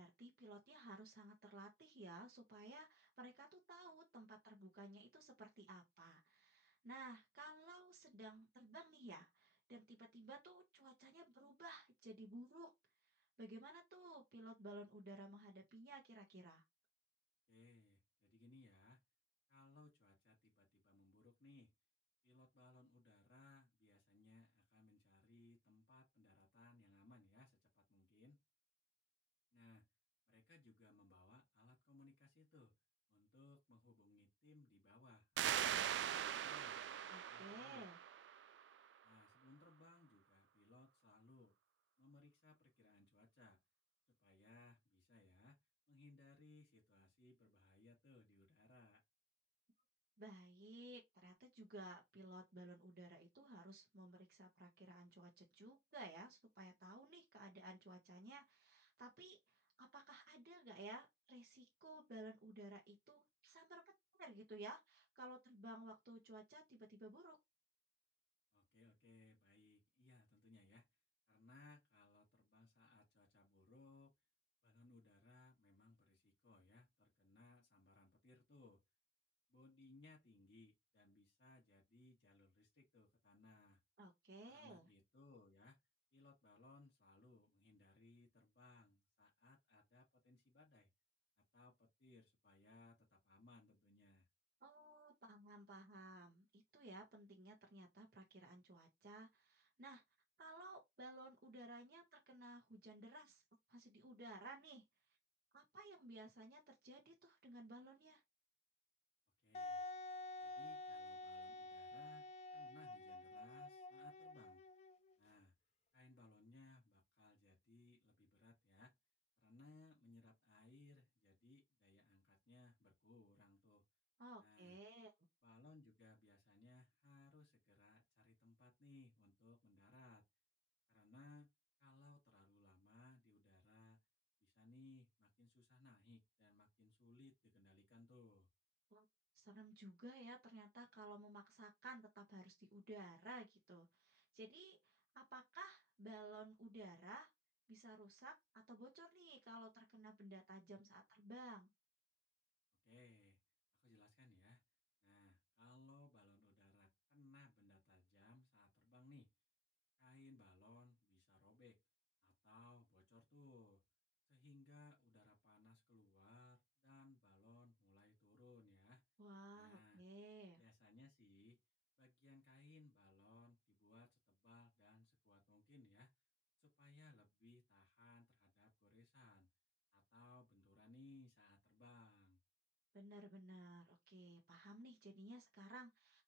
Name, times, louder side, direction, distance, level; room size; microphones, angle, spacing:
voice 1, 0.0-12.7 13.1-16.6 37.1-38.0 50.2-63.8 64.1-67.4 84.0-84.9 94.6-100.0 100.4-103.4 103.7-104.8 105.5-108.2 124.2-125.1 138.9-139.0 139.3-147.3 147.7-148.3 148.7-151.7 169.2-170.6 182.9-186.2, right 2 dB, 55° right, 0.9 m, -57 dB
voice 2, 17.5-19.0 19.5-21.7 22.2-28.4 29.5-29.9 30.3-32.8 33.1-36.9 37.3-37.8 39.0-41.5 42.0-43.6 44.1-45.6 45.9-49.0 68.5-70.9 71.3-74.1 74.6-78.8 79.5-83.8 84.5-85.8 86.1-90.9 91.5-94.3 109.4-109.9 110.4-114.6 115.2-115.5 115.9-118.9 119.4-123.8 124.4-124.8 125.4-130.3 130.9-131.5 131.8-134.0 134.4-138.5 152.8-153.4 153.7-154.6 155.0-159.3 160.0-161.8 162.2-163.8 164.3-169.0 169.5-170.0 170.6-171.6 172.0-176.1 176.6-179.5 179.9-182.4, left 2 dB, 80° left, 1.9 m, -66 dB
sound 1, 35.4-38.7, right 10 dB, 90° right, 0.3 m, -42 dB
Wind instrument woodwind instrument, 109.5-115.1, left 2 dB, 40° left, 0.3 m, -50 dB
4.3 x 2.8 x 2.5 m
head